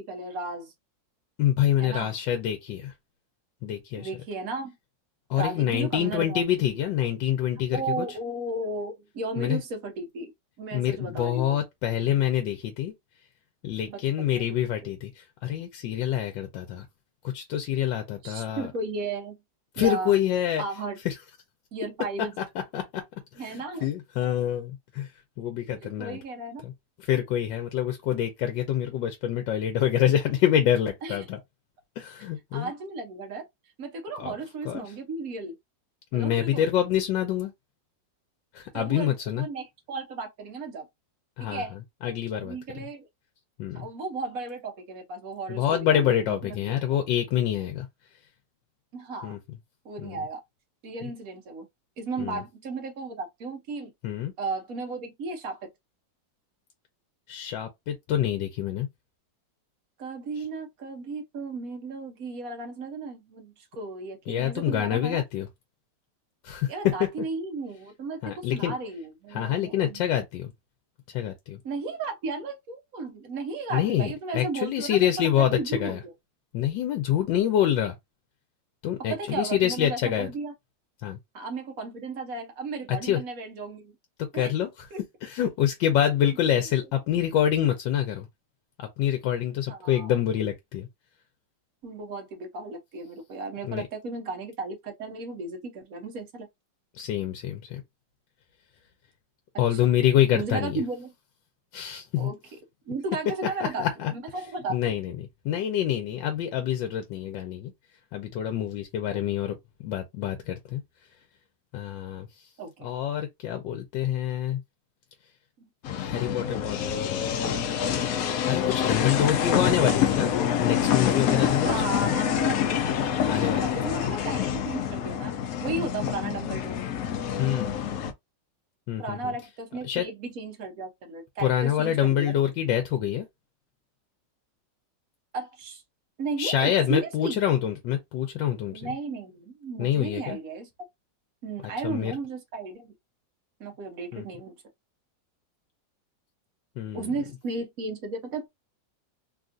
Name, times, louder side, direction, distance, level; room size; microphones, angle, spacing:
voice 1, 0.1-0.7 1.8-2.1 4.0-4.8 5.4-6.4 7.7-10.3 10.6-11.6 13.9-14.0 14.3-14.4 14.8-14.9 18.2-19.4 19.8-20.1 20.6-21.0 21.7-22.4 23.4-23.9 25.8-26.6 31.0-31.2 32.5-33.5 33.8-35.6 36.1-36.6 38.7-40.9 41.4-41.7 42.3-43.1 43.7-46.8 48.9-49.4 49.8-50.4 50.8-51.7 52.0-53.9 54.4-55.7 60.0-65.2 66.7-70.0 71.6-76.1 79.1-80.5 81.3-83.9 84.3-84.5 84.9-85.0 89.7-90.1 91.8-96.5 99.7-99.8 100.3-101.1 102.2-102.4 102.9-103.8 104.1-105.0 109.1-109.2 112.6-112.9 119.2-119.4 119.7-120.0 121.4-122.8 123.4-125.3 125.6-126.8 129.0-132.4 135.3-135.8 136.2-137.4 138.7-140.7 141.4-142.9 143.6-144.6 146.9-148.5, right 3 dB, 55° right, 1.2 m, -34 dB
voice 2, 1.4-2.9 3.6-4.1 5.3-8.1 9.4-9.6 10.7-12.9 13.6-16.9 17.2-18.7 19.7-20.6 21.0-21.2 22.4-22.5 22.7-23.0 23.3-25.1 25.4-26.2 26.6-26.7 27.0-31.4 32.0-32.7 34.2-34.4 34.6-34.9 36.1-37.5 38.5-39.5 41.4-42.9 43.6-43.9 45.5-47.9 49.2-49.4 50.0-50.2 51.0-51.1 52.2-52.4 54.0-54.3 57.3-58.9 64.3-65.5 66.4-66.7 68.2-68.7 69.3-70.5 71.1-71.6 73.7-76.0 76.5-78.0 78.8-80.3 81.0-81.2 82.9-83.2 84.2-84.9 85.2-88.3 88.8-90.9 93.7-93.8 96.9-97.8 99.6-100.8 101.7-102.3 103.6-104.1 104.7-107.7 108.1-109.6 109.8-110.8 111.7-112.5 112.8-114.6 115.9-117.5 118.2-120.3 120.6-121.7 123.3-123.8 127.4-127.8 128.9-129.3 129.8-130.1 131.4-133.3 136.4-138.9 139.8-140.4 141.8-142.1 144.1-144.2 146.8-147.1, left 10 dB, 90° left, 1.3 m, -26 dB
sound 1, 115.8-128.1, left 9 dB, 75° left, 0.8 m, -26 dB
3.4 x 2.4 x 2.5 m
omnidirectional pair, 2.0 m